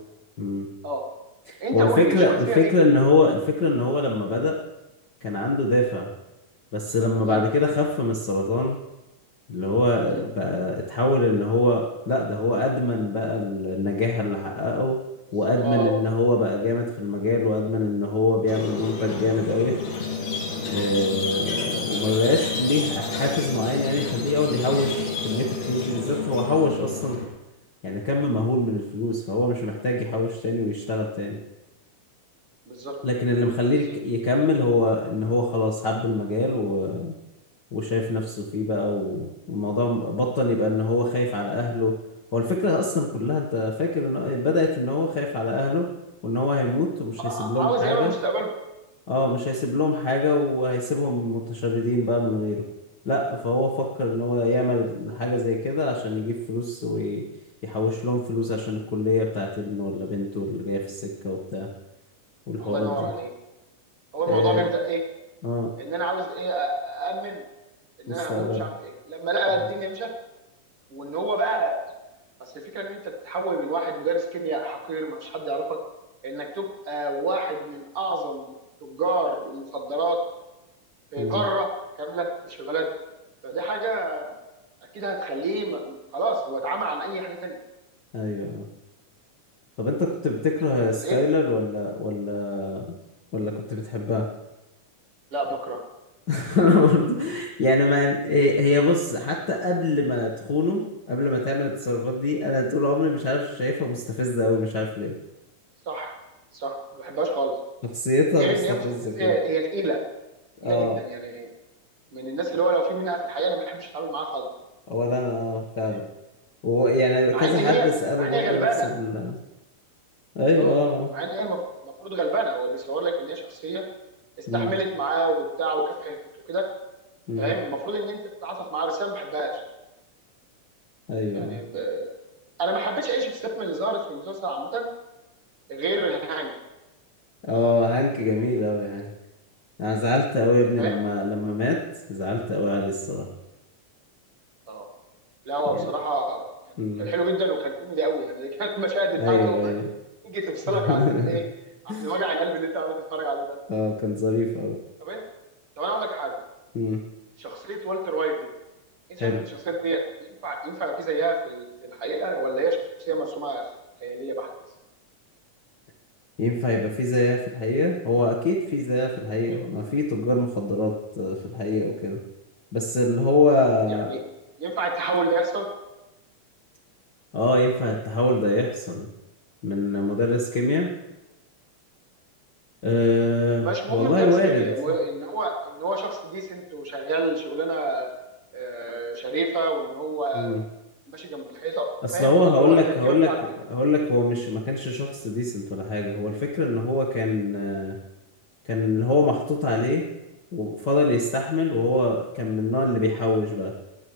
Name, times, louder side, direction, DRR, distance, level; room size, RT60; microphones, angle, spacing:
voice 1, 0.4-0.7 1.5-4.6 5.2-6.1 6.7-8.8 9.5-15.0 15.3-19.8 20.7-27.2 27.8-31.4 33.0-37.1 37.7-41.9 42.3-45.9 46.2-48.1 49.1-52.6 53.0-57.2 57.6-61.7 62.5-63.1 64.3-64.7 65.4-65.7 68.1-68.7 81.2-81.4 88.1-88.6 89.8-93.0 93.3-94.3 96.3-100.8 101.1-105.1 107.9-108.6 108.8-109.4 110.6-111.0 114.9-116.0 116.6-118.7 118.9-119.4 120.3-121.1 124.5-124.7 127.3-127.5 131.1-131.6 137.5-139.1 139.8-141.8 142.1-143.3 145.7-145.9 146.8-147.1 149.2-149.8 150.8-151.4 151.9-152.1 153.7-154.8 156.7-157.0 159.2-159.4 166.4-172.2 172.7-174.1 177.3-179.1 179.6-180.9 182.8-184.7 190.3-190.6 192.2-193.3 193.7-197.9 198.7-200.0 200.5-203.7, left 2 dB, 50° left, -1 dB, 1.4 m, -24 dB
voice 2, 1.6-2.7 7.2-7.4 10.1-10.2 15.5-15.9 32.7-33.0 47.2-48.5 49.2-49.3 62.6-63.3 64.1-65.0 65.8-67.4 68.0-70.1 70.9-71.8 72.4-75.6 76.2-78.5 78.8-80.2 81.1-81.7 82.0-82.9 83.4-84.4 84.9-87.6 90.9-91.2 95.3-95.8 105.9-106.2 106.5-107.5 108.4-108.8 109.1-110.0 110.6-111.5 112.1-114.5 115.8-116.0 117.3-117.9 118.2-118.9 120.6-120.8 121.1-123.8 124.4-126.2 126.5-126.7 127.4-129.6 131.3-132.1 132.6-134.9 135.7-136.5 140.8-141.0 144.7-144.9 145.5-149.7 150.2-151.4 151.9-153.6 155.0-155.2 155.8-156.3 157.4-158.5 159.1-163.6 164.0-164.5 169.5-169.7 173.9-174.2 174.6-175.7 183.6-188.1 188.5-190.6 191.1-193.4, right 2 dB, 50° right, 2 dB, 2.2 m, -28 dB
Squeak, 18.5-27.2, left 4 dB, 70° left, 3.7 m, -30 dB
21.0 x 17.5 x 3.2 m, 0.99 s
omnidirectional pair, 3.6 m